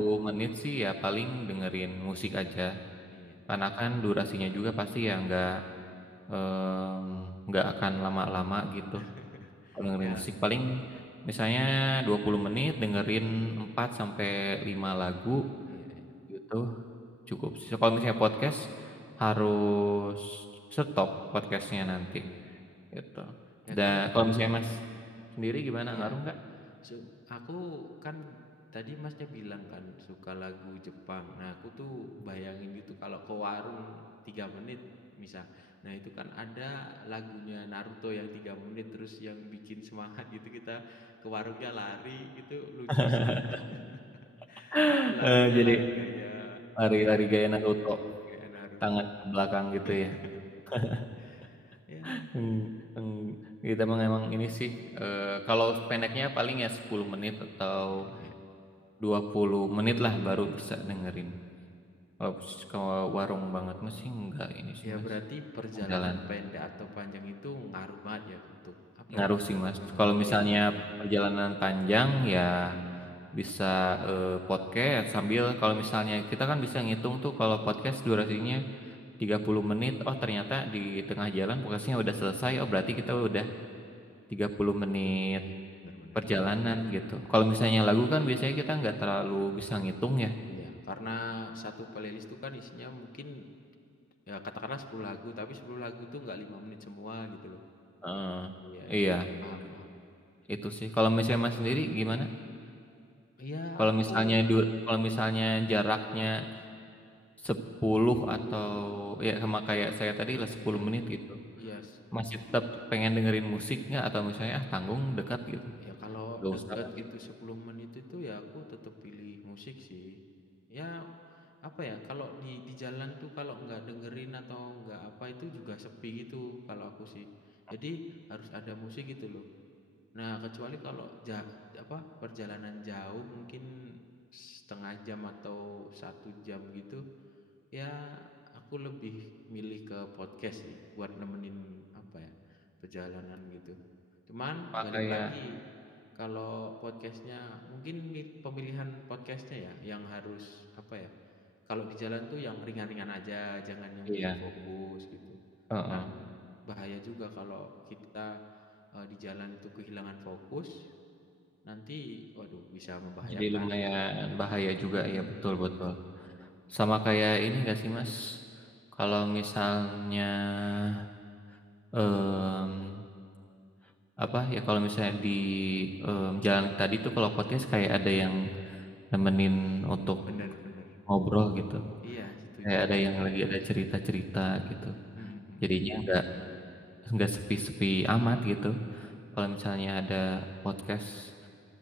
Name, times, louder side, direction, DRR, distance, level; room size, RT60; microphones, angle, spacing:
voice 1, 0.0-2.8 3.5-5.6 6.3-9.0 9.7-15.5 16.3-16.7 17.3-18.7 19.2-20.4 20.7-22.2 22.9-23.3 23.7-24.8 25.4-26.3 42.9-43.6 44.7-45.8 46.8-48.0 48.8-50.1 50.7-51.0 52.0-52.7 53.0-53.4 53.6-58.1 59.0-61.4 62.2-65.0 65.9-66.2 69.1-70.7 71.0-78.6 79.2-83.5 84.3-85.4 86.1-90.3 98.0-98.5 98.9-99.3 100.5-102.3 103.8-106.5 107.4-111.4 112.1-115.7 116.4-116.9 144.7-145.3 154.1-154.4 155.7-156.1 163.2-166.0 166.7-168.4 169.0-171.1 171.9-173.0 174.2-178.8 179.1-180.2 181.1-181.8 182.6-185.0 185.6-186.3 187.0-191.3, equal, 5° left, 5 dB, 0.6 m, -30 dB
voice 2, 8.9-10.3 15.7-16.1 22.1-22.5 23.7-24.1 25.9-26.2 26.6-28.4 28.7-34.8 35.1-44.0 44.5-44.8 45.1-46.6 47.0-47.4 47.7-47.9 48.3-48.8 49.8-50.2 51.2-52.3 57.7-58.3 64.8-69.3 69.8-70.8 85.3-85.5 85.8-86.4 90.5-93.4 94.3-97.6 98.6-99.0 99.4-99.9 103.4-104.3 110.6-111.0 111.6-112.0 115.8-120.2 120.7-121.1 121.3-127.3 127.7-128.0 128.3-129.4 130.1-134.0 134.3-137.0 137.7-142.3 142.8-143.8 144.3-145.6 146.2-151.1 151.7-154.1 154.4-155.4 155.9-156.3 156.6-158.4 158.9-160.9 161.6-163.8 164.9-165.9 180.3-180.9 182.0-182.9 185.1-185.7, left 2 dB, 40° left, 6 dB, 0.8 m, -42 dB
13.0 x 12.0 x 7.8 m, 2.4 s
head